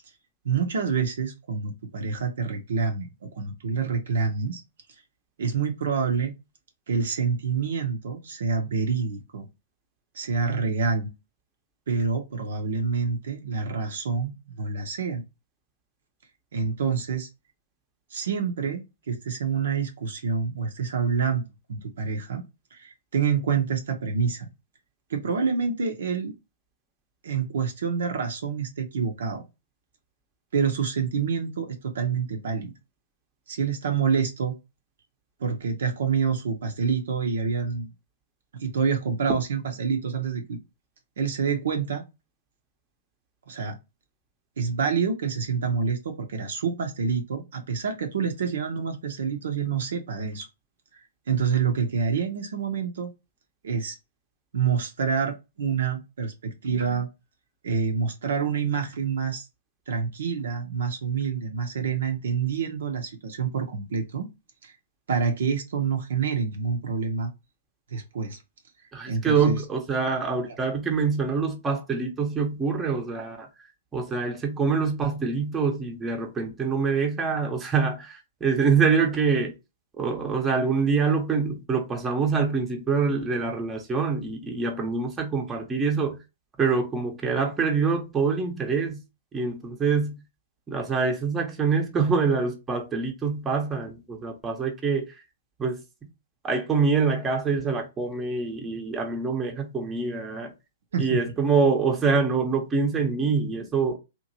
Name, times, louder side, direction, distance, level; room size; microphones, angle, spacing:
voice 1, 0.4-4.6 5.4-6.3 6.9-9.5 10.1-11.1 11.9-15.2 16.5-17.3 18.1-21.4 21.7-22.4 22.7-24.5 25.1-26.4 27.2-29.5 30.5-32.7 33.5-34.5 35.4-37.9 38.6-40.6 41.2-42.0 43.5-43.8 44.6-50.5 51.3-53.1 53.6-54.0 54.5-57.1 57.6-59.5 59.9-64.3 64.6-64.7 65.1-67.3 67.9-68.4 69.1-69.6 100.9-101.2, right 5 dB, 70° right, 0.6 m, -27 dB
voice 2, 68.9-79.5 80.0-86.2 86.6-89.0 89.3-90.2 90.7-95.2 95.6-95.8 96.4-100.5 101.0-104.0, right 5 dB, 15° right, 0.7 m, -25 dB
2.9 x 2.5 x 2.7 m
figure-of-eight pair, 115°, 0 cm